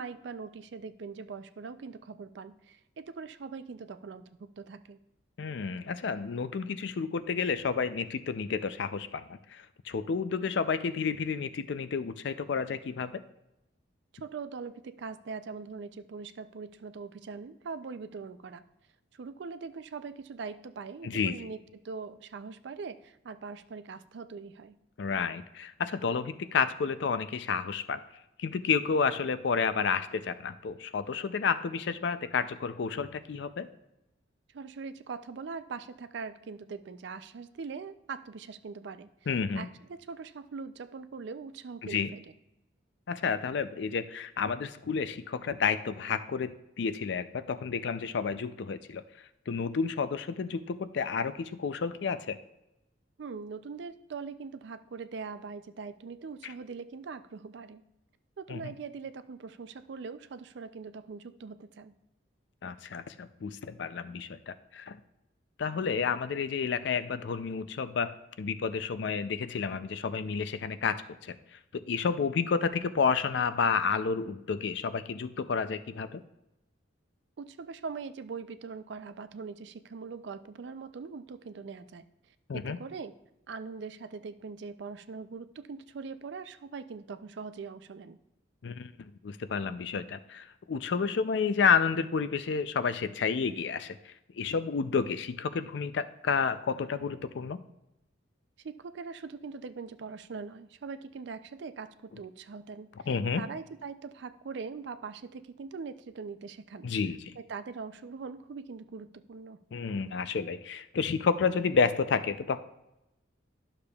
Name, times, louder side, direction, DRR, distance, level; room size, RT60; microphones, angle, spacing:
voice 1, 0.0-5.0 14.2-18.6 19.1-21.6 21.8-24.7 34.5-39.3 39.6-42.3 53.2-57.8 58.4-61.9 77.4-82.1 82.5-83.1 83.5-88.2 98.6-103.1 103.4-106.9 107.4-109.6, right 5 dB, 65° right, 12 dB, 0.4 m, -42 dB
voice 2, 5.4-13.2 21.0-21.5 25.0-28.0 28.4-33.7 39.3-39.7 41.9-42.1 43.1-49.0 49.5-52.4 58.5-58.7 62.6-65.0 65.6-71.4 71.7-76.2 82.5-82.8 88.6-97.6 103.1-103.4 106.8-107.4 109.7-112.6, left 5 dB, 65° left, 12 dB, 0.4 m, -30 dB
11.5 x 6.8 x 2.3 m, 0.88 s
head